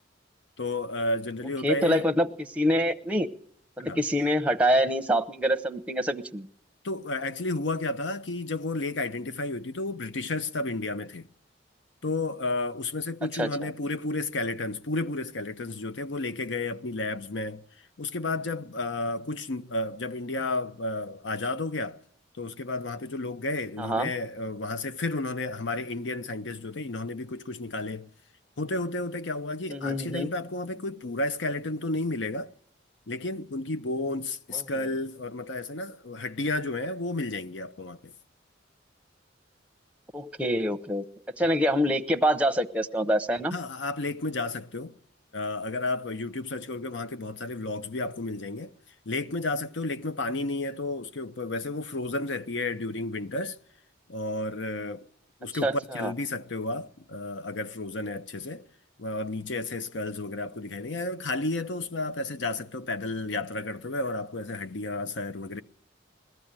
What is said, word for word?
तो जनरली होता ओके, तो है लाइक मतलब किसी ने नहीं, मतलब कि किसी ने हटाया नहीं, साफ नहीं करा, समथिंग ऐसा कुछ नहीं। तो एक्चुअली हुआ क्या था कि जब वो लेक आइडेंटिफाई हुई थी तो वो ब्रिटिशर्स तब इंडिया में थे। तो अ, उसमें से कुछ अच्छा उन्होंने अच्छा। पूरे पूरे स्केलेटन्स पूरे पूरे स्केलेटन्स जो थे वो लेके गए अपनी लैब्स में। उसके बाद जब अ, कुछ अ, जब इंडिया अ, आज़ाद हो गया तो उसके बाद वहाँ पे जो लोग गए हाँ उन्होंने हाँ। अ, वहाँ से फिर उन्होंने हमारे इंडियन साइंटिस्ट जो थे इन्होंने भी कुछ कुछ निकाले। होते होते होते क्या हुआ कि हम्म आज के हम्म टाइम पे हम्म। आपको वहाँ पे कोई पूरा स्केलेटन तो नहीं मिलेगा, लेकिन उनकी बोन्स स्कल हम्म। और मतलब ऐसे ना हड्डियां जो हैं वो मिल जाएंगी आपको वहाँ पे। ओके ओके ओके, अच्छा ना कि हम लेक के पास जा सकते हैं, इसका मतलब ऐसा है ना। हाँ, आप लेक में जा सकते हो। अ, अगर आप यूट्यूब सर्च करोगे वहाँ के बहुत सारे व्लॉग्स भी आपको मिल जाएंगे। लेक में जा सकते हो, लेक में पानी नहीं है तो उसके ऊपर वैसे वो फ्रोजन रहती है ड्यूरिंग विंटर्स। और अ, उसके अच्छा ऊपर अच्छा। चल भी सकते हो आप, अ, अगर फ्रोजन है अच्छे से। और नीचे ऐसे स्कल्स वगैरह आपको दिखाई देंगे। अगर खाली है तो उसमें आप ऐसे जा सकते हो पैदल यात्रा करते हुए और आपको ऐसे हड्डियाँ सर वगैरह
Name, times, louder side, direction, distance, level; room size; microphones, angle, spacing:
voice 1, 0.6-2.2 3.9-4.0 6.8-11.3 12.0-17.6 18.0-22.0 22.4-28.1 28.6-32.5 33.1-38.1 43.5-45.0 45.3-48.7 49.1-53.6 54.1-55.1 55.4-58.7 59.0-65.6, left 2 dB, 70° left, 0.8 m, -32 dB
voice 2, 1.6-3.3 3.8-6.5 13.4-13.5 23.8-24.1 29.7-30.3 34.5-34.6 40.1-41.0 41.4-43.5 55.6-56.1, equal, 5° right, 0.7 m, -25 dB
20.5 x 14.5 x 8.9 m
head